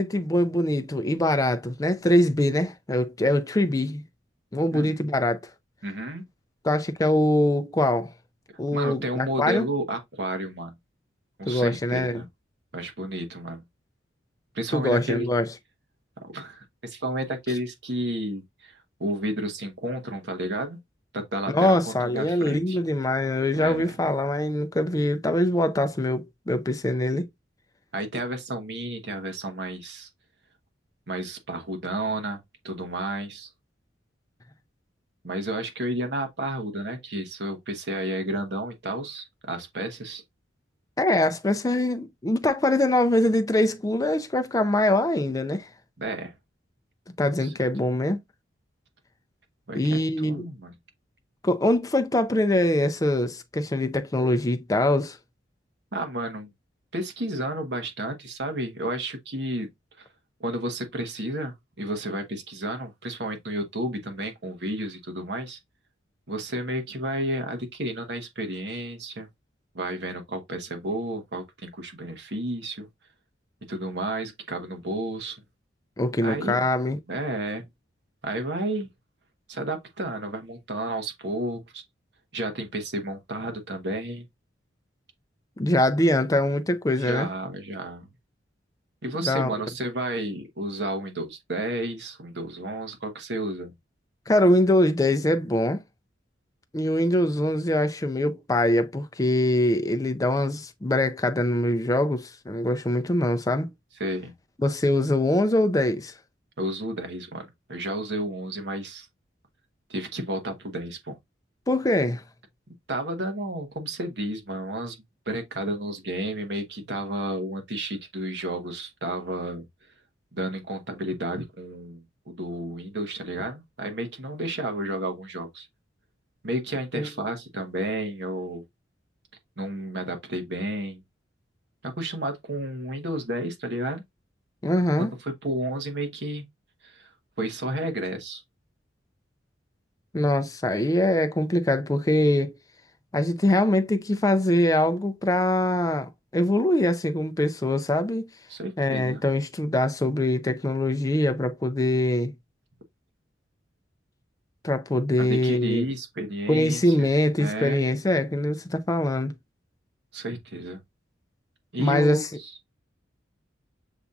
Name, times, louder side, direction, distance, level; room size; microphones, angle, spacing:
voice 1, 0.0-4.0 4.5-5.4 6.6-8.1 8.6-9.7 11.5-12.2 14.7-15.5 21.5-27.3 41.0-45.7 47.2-48.2 49.7-50.5 51.4-55.2 76.0-77.0 85.6-87.3 89.2-89.5 94.3-95.8 96.7-103.7 104.6-106.1 111.7-112.2 126.9-127.1 134.6-135.1 140.1-142.6 143.1-148.3 148.8-152.3 154.6-155.8 156.5-159.3 161.8-162.3, left 1 dB, 20° left, 0.4 m, -23 dB
voice 2, 5.8-6.2 8.7-10.7 11.4-12.2 12.7-13.6 14.5-15.3 16.2-18.7 19.0-20.8 21.1-22.8 23.6-23.9 27.9-30.1 31.1-32.4 32.6-33.5 35.2-40.2 46.0-46.3 47.4-47.5 49.7-50.7 55.9-56.5 56.9-59.7 60.0-60.1 60.4-65.6 66.3-69.3 69.7-72.9 73.7-75.4 76.2-76.6 77.1-77.6 78.2-78.9 79.5-81.8 82.3-84.2 87.0-88.1 89.0-93.7 104.0-104.3 106.6-109.1 109.9-111.2 112.9-115.0 115.3-119.6 120.3-125.7 126.4-128.6 129.6-131.0 131.8-134.0 135.0-136.4 136.8-137.1 137.4-138.4 148.5-149.2 155.2-157.1 157.4-157.9 160.1-160.8 161.7-162.5, right 1 dB, 60° right, 1.0 m, -31 dB
7.0 x 2.7 x 2.3 m
head